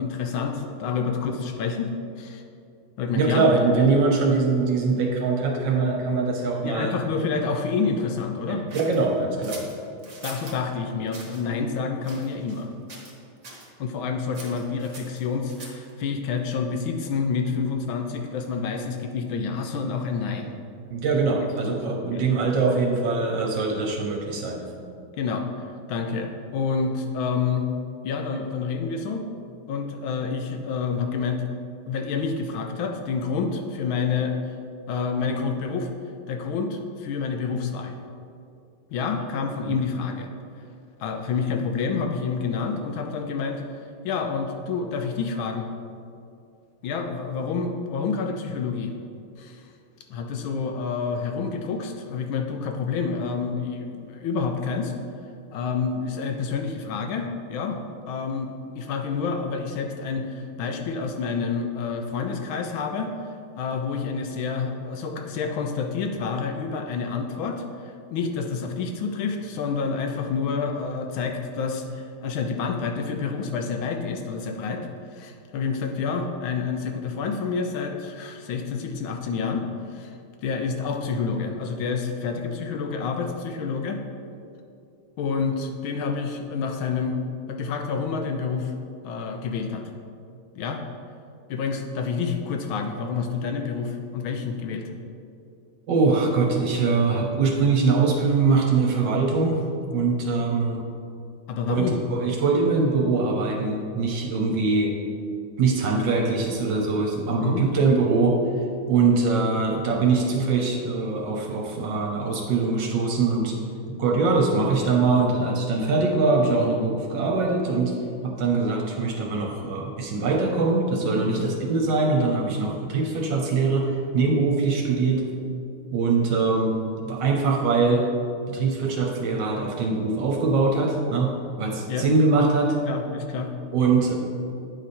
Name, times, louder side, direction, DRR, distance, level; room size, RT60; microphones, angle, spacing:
voice 1, 0.0-2.4 3.0-3.5 6.6-8.6 10.2-12.7 13.8-20.5 22.1-22.2 25.2-25.5 25.9-27.7 28.0-29.3 29.7-31.5 31.9-34.6 34.9-35.9 36.3-37.9 38.9-40.3 41.0-43.6 44.0-45.7 46.8-48.9 49.4-49.6 50.1-54.9 55.5-57.8 58.1-63.1 63.6-80.2 80.4-84.0 85.2-87.2 87.5-88.7 89.0-89.9 90.6-90.8 91.5-94.9 101.5-102.0 107.4-107.7 121.2-121.5 131.9-132.1 132.9-133.5, left 5 dB, 75° left, 4 dB, 1.3 m, -28 dB
voice 2, 3.1-6.9 8.5-9.6 20.9-24.7 39.6-39.8 95.9-100.8 101.7-104.9 105.6-108.4 108.9-113.5 114.0-117.9 118.2-125.2 125.9-126.8 127.0-128.0 128.5-131.3 131.6-132.8 133.7-134.2, right 4 dB, 65° right, 0 dB, 1.4 m, -22 dB
sound 1, 8.7-10.6 11.1-11.4 12.0-12.6 12.9-13.2 13.4-13.7 14.3-15.9, right 3 dB, 40° right, 1.2 m, -42 dB
9.1 x 5.0 x 4.2 m, 2.5 s
omnidirectional pair, 2.4 m